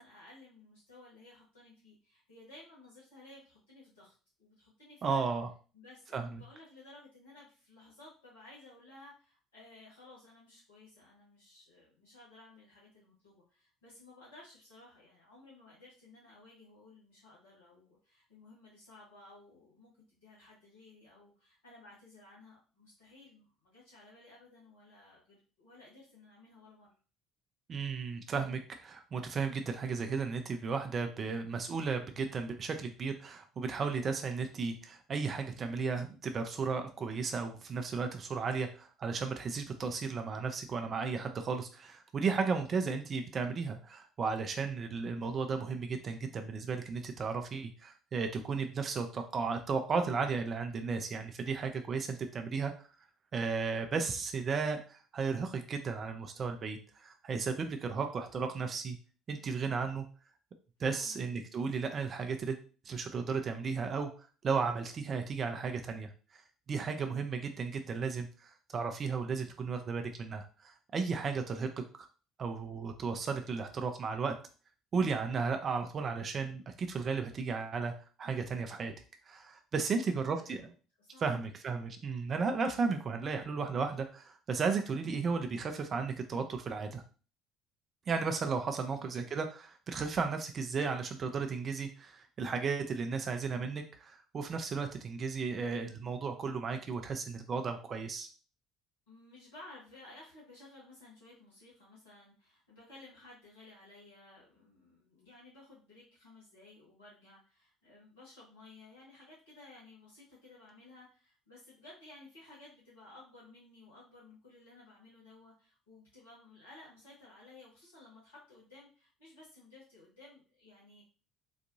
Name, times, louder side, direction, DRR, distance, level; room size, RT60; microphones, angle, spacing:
voice 1, 0.0-4.1 4.4-5.3 5.7-27.0 60.9-61.3 79.7-80.7 81.0-81.3 88.9-89.4 99.1-121.0, left 2 dB, 70° left, -6 dB, 1.2 m, -56 dB
voice 2, 5.0-5.5 6.1-6.4 27.7-52.7 53.3-59.0 59.3-60.1 60.8-62.6 62.8-64.1 64.4-66.4 66.7-71.7 72.4-74.4 74.9-77.9 78.2-78.9 79.3-80.7 81.2-87.0 88.1-98.3, right 5 dB, 35° right, 6 dB, 0.5 m, -34 dB
3.9 x 2.5 x 2.7 m, 0.37 s
figure-of-eight pair, 55°, 0 cm